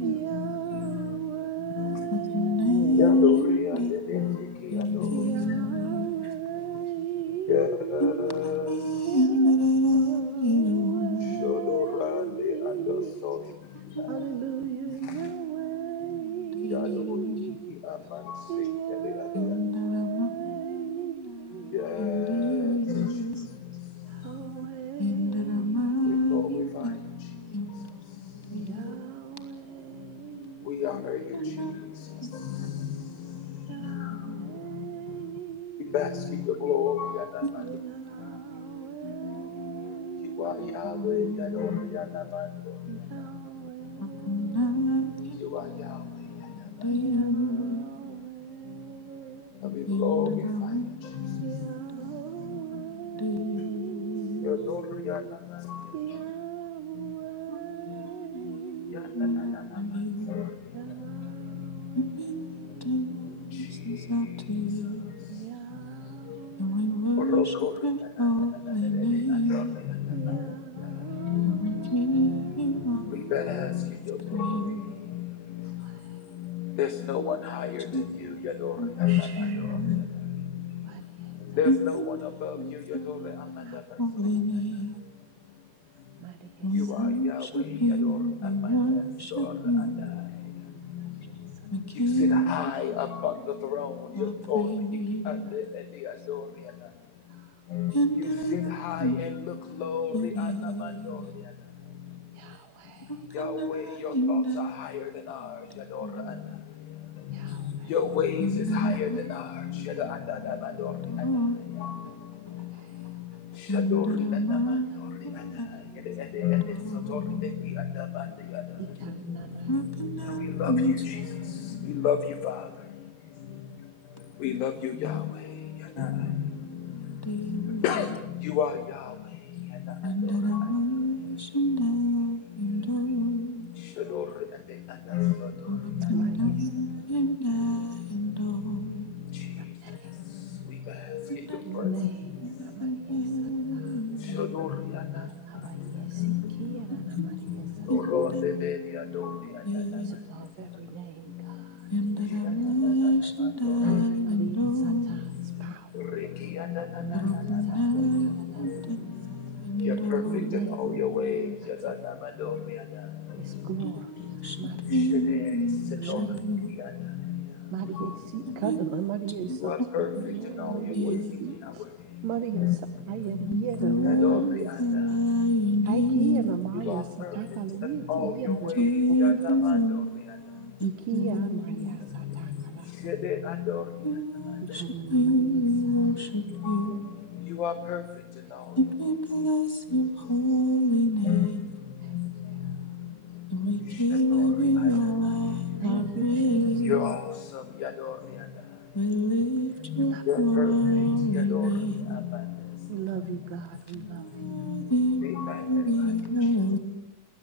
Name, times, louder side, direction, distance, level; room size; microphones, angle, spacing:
voice 1, 0.0-3.2 3.7-4.4 5.1-8.4 9.0-9.6 9.9-13.6 14.1-17.7 18.5-21.9 22.6-23.5 24.1-27.0 28.5-32.5 33.7-36.9 37.5-42.3 42.9-45.7 46.2-46.4 46.9-49.9 50.6-50.9 51.4-55.4 55.9-59.9 60.7-64.5 65.3-67.6 68.8-69.1 70.1-73.7 74.3-74.4 75.7-76.2 79.1-79.8 80.9-81.3 83.6-83.8 84.2-84.4 86.2-86.9 88.6-88.9 89.5-89.7 90.5-91.5 95.5-95.6 97.3-97.5 99.8-99.9 102.3-103.2 107.3-107.9 112.7-113.1 115.7-116.1 118.8-119.7 136.1-136.7 139.6-140.1 141.6-144.0 145.1-147.9 150.0-152.6 153.8-156.2 157.0-159.1 159.6-159.7 160.2-161.9 163.4-164.1 164.6-165.1 165.8-166.7 167.7-171.8 172.2-172.8 173.1-174.7 175.8-178.7 179.2-179.6 180.8-183.3 184.6-185.6 192.0-192.2 192.5-192.7 195.8-197.1 200.1-200.2 202.9-204.6, right 12 dB, 75° right, 2.8 m, -37 dB
voice 2, 2.1-6.1 8.0-11.6 13.7-17.6 19.3-23.5 24.6-24.7 25.0-29.1 31.3-35.0 37.4-42.0 43.8-48.1 48.4-48.5 49.9-55.1 57.5-60.5 61.9-65.1 66.6-67.6 67.8-69.8 71.5-74.9 77.2-77.6 77.9-78.5 78.8-80.1 81.6-85.0 86.6-90.1 91.7-95.6 97.9-101.3 103.1-106.4 108.4-112.7 113.7-117.6 119.7-122.6 124.8-128.6 130.0-133.7 135.7-139.1 141.3-144.6 146.9-150.2 151.9-155.3 157.1-161.6 163.8-164.6 164.9-166.8 168.5-169.1 169.5-171.4 173.3-176.8 178.1-182.0 184.0-184.8 185.1-187.0 188.8-191.6 193.5-197.2 198.9-202.2 204.2-206.8, equal, 10° left, 1.6 m, -29 dB
voice 3, 3.0-3.4 4.1-4.2 7.5-7.7 7.9-8.7 11.4-12.1 12.4-12.5 26.3-26.4 30.8-30.9 35.9-36.1 36.6-37.1 40.4-40.5 41.1-41.2 41.6-41.7 50.0-50.3 54.5-54.6 67.3-67.7 71.4-71.5 73.3-73.4 74.4-74.6 76.8-77.4 79.0-79.2 79.9-80.0 81.6-82.0 92.5-92.9 94.5-94.6 98.8-99.3 99.8-100.1 107.9-108.3 108.8-109.1 113.9-114.0 116.4-116.6 120.6-120.7 122.0-122.2 124.4-124.7 127.8-128.0 128.6-128.7 135.1-135.3 144.6-144.7 146.3-146.4 148.1-148.8 153.9-154.0 161.0-161.4 169.6-170.1 172.6-172.8 174.2-174.4 178.1-178.3 183.7-183.8 187.6-188.0 191.3-191.5 194.8-194.9 196.9-197.2 200.3-200.7 201.5-201.6, left 10 dB, 85° left, 3.0 m, -26 dB
29.0 x 20.5 x 8.4 m
omnidirectional pair, 4.1 m